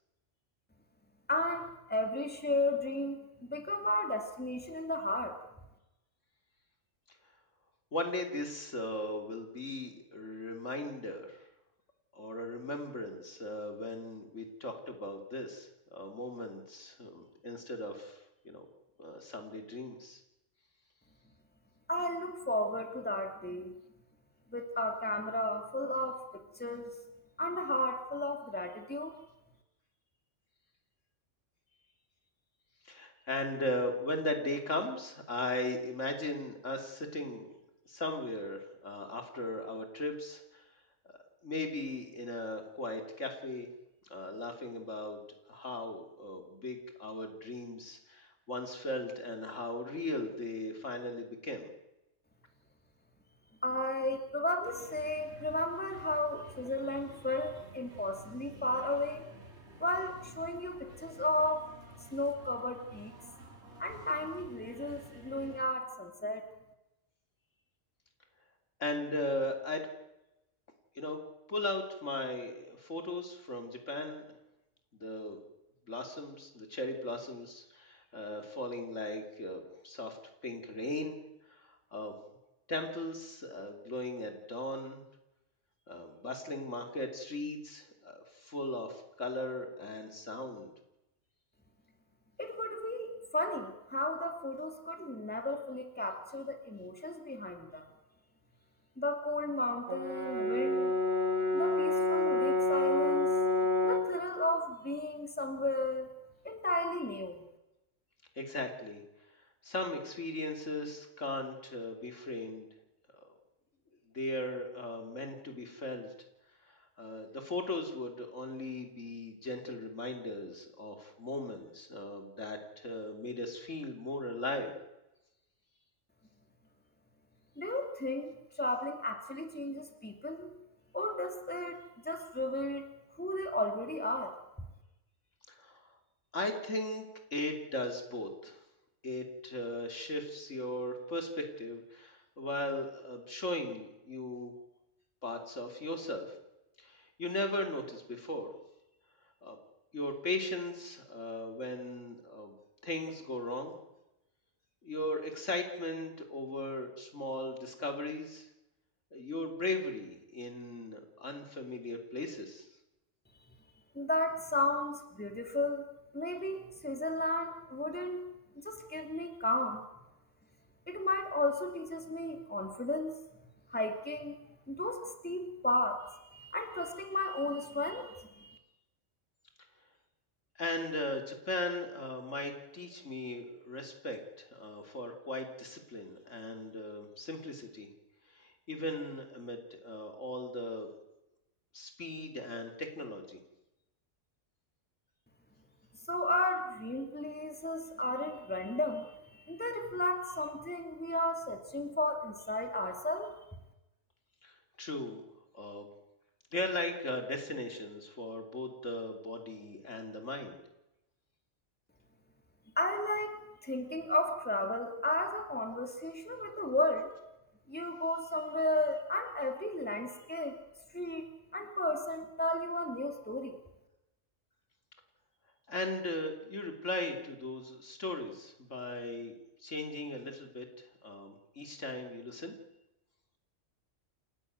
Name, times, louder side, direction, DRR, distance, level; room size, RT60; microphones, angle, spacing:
voice 1, 1.3-3.2 3.5-5.4 21.9-23.7 24.5-26.9 27.4-29.1 53.6-59.2 59.8-61.6 62.1-63.1 63.8-66.5 92.4-97.9 99.0-100.9 101.5-103.3 103.8-106.1 106.4-107.4 127.6-128.3 128.6-130.5 130.9-131.8 132.0-132.9 133.1-134.3 163.9-165.9 166.1-168.2 168.6-169.8 170.9-173.1 173.7-174.4 174.7-176.0 176.3-178.6 196.1-203.3 212.8-213.4 213.6-217.1 217.7-220.6 220.9-221.2 221.5-223.6, left 1 dB, 5° left, 5 dB, 2.6 m, -34 dB
voice 2, 7.9-11.4 12.1-18.6 19.0-20.2 32.8-37.5 37.9-40.6 41.4-43.7 44.1-51.7 68.8-69.9 70.9-71.2 71.5-74.2 75.0-75.4 75.9-81.2 81.5-82.2 82.7-85.0 85.9-90.7 108.4-109.0 109.6-112.7 113.2-113.3 114.1-116.1 116.7-124.7 135.5-135.9 136.3-138.6 139.0-144.5 145.2-146.4 146.8-148.5 149.4-149.6 149.9-152.5 152.8-153.8 154.8-158.5 159.1-162.7 180.6-187.9 188.3-190.9 191.7-193.4 204.4-205.2 205.5-205.9 206.5-210.6 225.7-229.4 229.6-232.5, left 1 dB, 75° left, 5 dB, 3.4 m, -38 dB
sound 1, 54.6-65.6, right 1 dB, 60° right, 3.2 m, -52 dB
Brass instrument, 99.9-104.2, left 2 dB, 40° right, 2.1 m, -29 dB
28.5 x 12.5 x 9.4 m, 0.91 s
omnidirectional pair, 1.3 m